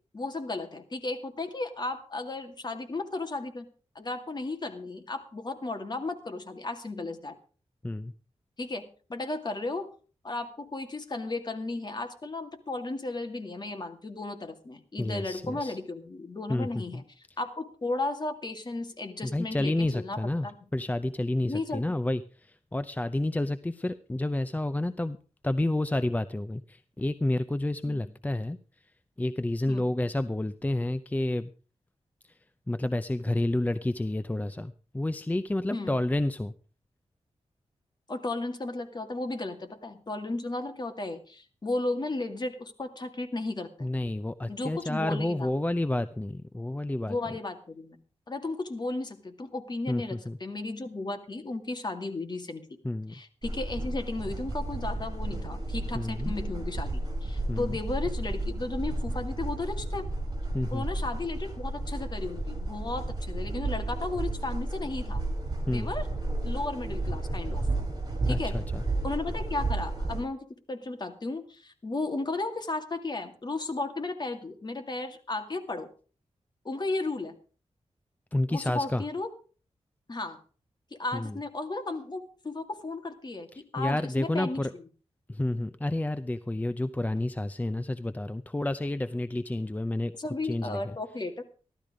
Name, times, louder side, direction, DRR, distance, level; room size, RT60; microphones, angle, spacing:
voice 1, 0.1-3.7 4.0-7.4 8.6-9.9 10.2-20.5 21.5-21.8 27.9-28.1 29.7-29.9 35.7-36.0 38.1-43.9 44.5-45.5 47.1-48.0 48.3-52.6 53.1-60.1 60.7-65.2 65.7-66.1 66.4-67.7 68.2-68.6 69.0-75.9 76.6-77.4 78.5-79.3 80.1-80.4 80.9-83.5 83.7-84.6 90.1-91.4, left 2 dB, 40° left, 6 dB, 2.3 m, -34 dB
voice 2, 15.0-15.8 16.5-17.0 19.2-25.2 25.4-28.6 29.2-31.5 32.7-36.5 43.8-47.2 49.9-50.4 52.8-53.1 55.9-56.3 57.5-57.8 60.5-60.8 65.7-65.9 68.3-68.8 78.3-79.0 81.1-81.4 83.5-84.7 85.3-90.1 90.4-91.0, left 1 dB, 15° left, 12 dB, 0.6 m, -30 dB
sound 1, 53.4-70.2, right 2 dB, 35° right, 5.3 m, -32 dB
15.0 x 12.5 x 5.0 m, 0.38 s
wide cardioid pair, 105°, 11 cm